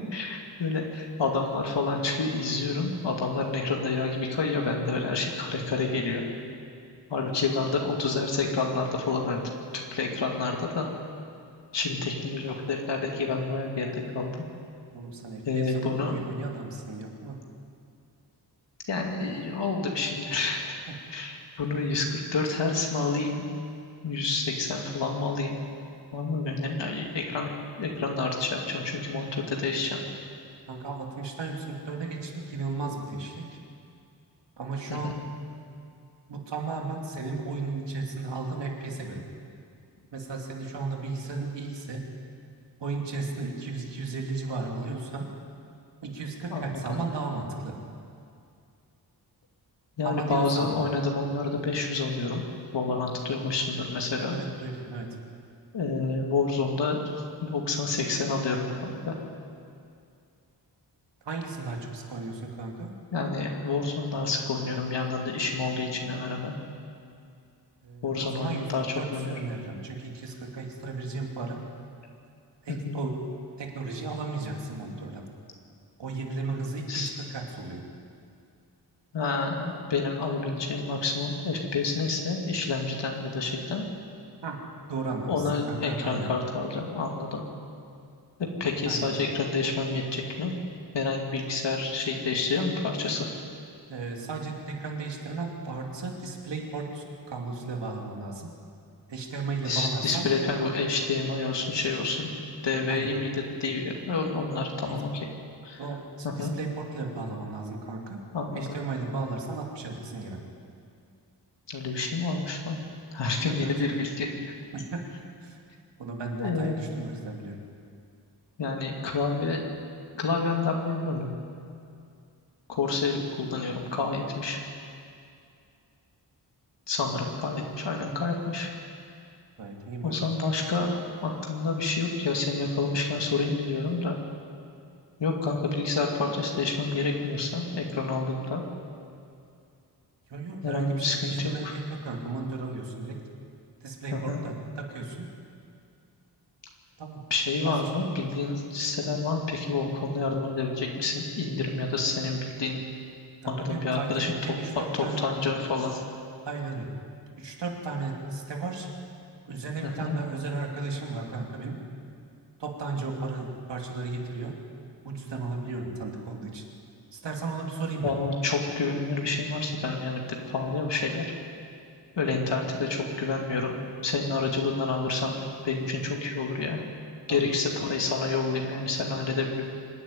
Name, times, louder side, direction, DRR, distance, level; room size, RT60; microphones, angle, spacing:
voice 1, 0.1-6.2 7.1-9.4 9.7-10.9 11.7-14.4 15.5-16.2 18.9-20.8 21.1-23.5 24.0-25.6 26.1-27.5 27.8-30.0 34.9-35.1 46.5-47.0 50.0-52.4 52.7-54.4 55.7-59.1 63.1-66.5 68.0-69.4 72.7-73.0 76.9-77.1 79.1-83.9 85.3-87.4 88.6-90.5 90.9-93.3 99.6-102.3 102.6-105.1 105.6-105.8 106.4-106.5 108.3-108.8 111.7-112.8 113.1-114.5 116.4-116.8 118.6-119.6 120.1-121.3 122.7-124.6 126.9-128.7 130.0-134.2 135.2-138.6 140.6-141.7 144.1-144.4 147.3-152.8 153.5-154.3 154.9-156.0 159.8-160.2 168.0-171.3 172.2-173.8 174.0-176.8 177.3-179.6, left 4 dB, 80° left, 1 dB, 2.4 m, -29 dB
voice 2, 14.9-17.4 30.7-33.4 34.6-35.1 36.3-39.2 40.1-42.0 42.8-45.3 46.0-47.8 50.0-50.7 54.3-55.1 61.2-62.9 67.8-71.6 72.6-73.2 73.6-75.3 76.0-77.8 84.4-84.6 84.9-86.3 88.8-89.2 93.9-98.5 99.1-100.3 102.9-103.1 104.9-105.0 105.8-108.2 108.5-110.4 113.4-113.7 114.7-115.0 115.4-115.6 116.0-117.6 129.6-130.1 140.3-143.2 143.8-145.3 147.0-147.2 147.6-147.9 153.4-154.7 155.0-155.2 156.4-156.9 157.4-158.9 159.5-161.8 162.6-164.5 165.0-166.6 167.1-168.1 177.3-177.4, right 3 dB, 80° right, 1 dB, 2.8 m, -35 dB
25.0 x 11.0 x 9.8 m, 2.4 s
wide cardioid pair, 130°, 42 cm